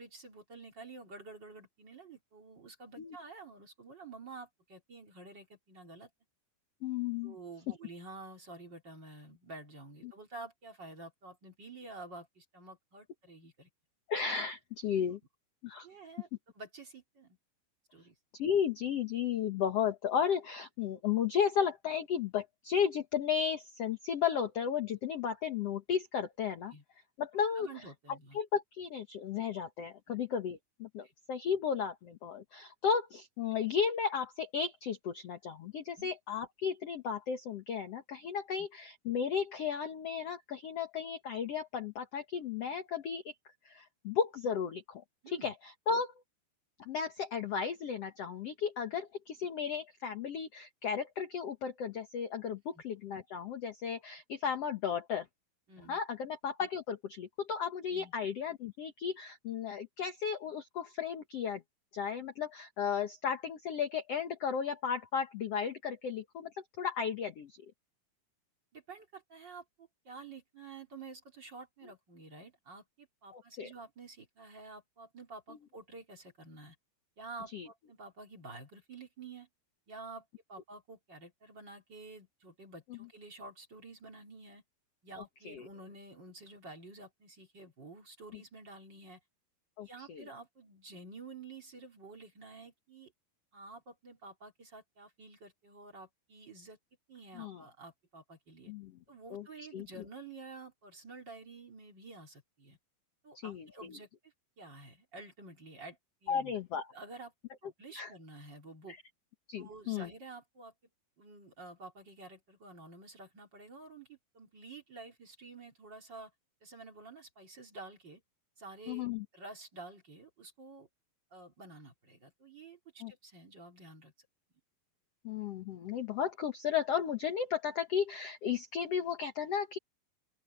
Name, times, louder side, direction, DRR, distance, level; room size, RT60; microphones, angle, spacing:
voice 1, 0.0-6.1 7.2-13.7 15.8-16.3 16.5-17.4 17.9-18.1 26.7-26.8 27.5-28.4 30.1-30.2 31.0-31.1 36.0-36.1 38.6-38.7 45.2-45.5 52.7-52.8 55.7-56.0 57.9-58.1 68.7-76.7 77.2-79.5 79.9-84.6 85.0-89.2 89.8-93.1 93.5-96.8 97.1-98.7 99.1-102.8 103.2-106.5 106.9-107.3 107.6-109.0 109.6-110.7 111.2-116.3 116.6-118.2 118.6-119.1 119.3-120.9 121.3-124.1, right 3 dB, 30° right, 3.1 m, -50 dB
voice 2, 6.8-7.3 10.0-10.1 14.1-15.2 15.6-15.9 18.3-26.7 27.2-27.7 28.3-43.2 43.6-45.5 45.9-46.1 46.8-55.2 55.9-61.6 61.9-67.6 73.3-73.7 77.5-77.7 82.9-83.0 85.4-85.7 88.3-88.4 89.8-90.3 97.3-97.6 98.7-98.9 99.3-99.4 99.7-99.9 103.3-104.0 106.3-106.9 108.0-108.1 109.5-110.1 118.9-119.2 123.0-123.1 125.2-129.8, left 7 dB, 70° left, 1.5 m, -34 dB
open air
omnidirectional pair, 4.7 m